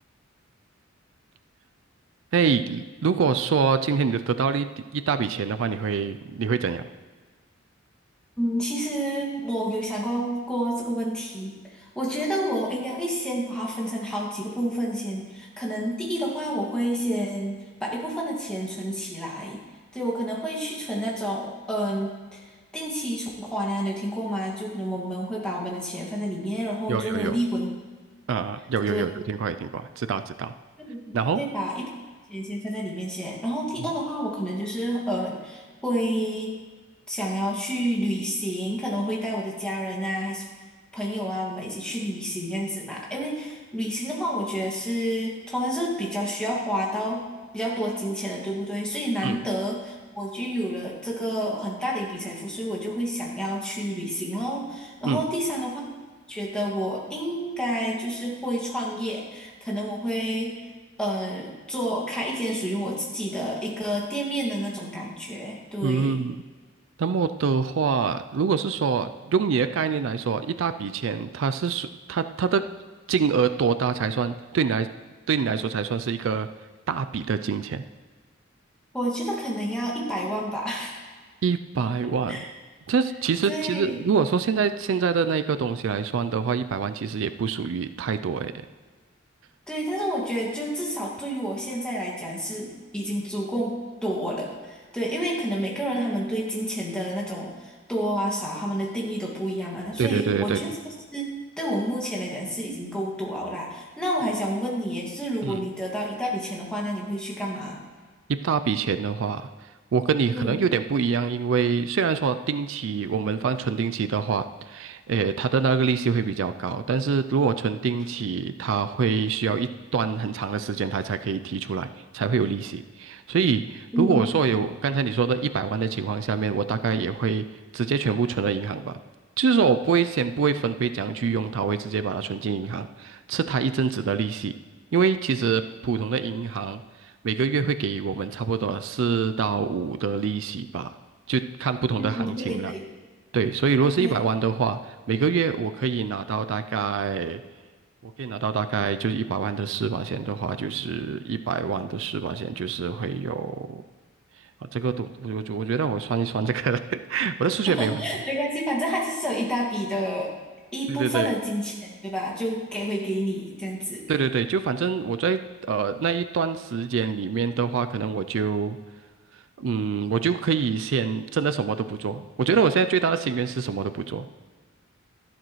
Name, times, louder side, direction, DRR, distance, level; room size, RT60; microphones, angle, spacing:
voice 1, 2.3-4.7 4.9-6.8 26.9-27.4 28.3-30.5 31.1-31.4 33.8-33.9 49.2-49.4 55.0-55.2 65.8-66.4 67.0-72.7 73.1-74.9 75.3-76.5 76.9-77.8 81.4-82.5 82.9-88.5 100.0-100.6 105.4-105.6 108.3-109.5 109.9-121.9 122.1-127.4 127.7-128.9 129.4-134.5 134.9-140.9 141.3-142.7 143.3-147.4 148.0-153.8 154.6-158.0 160.9-161.3 164.1-168.8 169.6-174.3, right 6 dB, 80° right, 12 dB, 0.4 m, -25 dB
voice 2, 8.4-19.6 19.9-22.4 22.7-27.7 28.9-29.0 30.8-31.9 32.3-36.6 37.1-40.5 40.9-47.3 47.5-55.8 56.3-60.6 61.0-66.1 78.9-81.0 82.0-82.5 83.4-84.0 89.7-100.7 101.1-101.3 101.6-107.8 110.3-110.6 123.9-124.2 142.0-142.8 144.0-144.1 157.7-160.3 160.7-164.1, equal, 5° left, -4 dB, 2.0 m, -29 dB
12.5 x 11.5 x 3.1 m, 1.4 s
head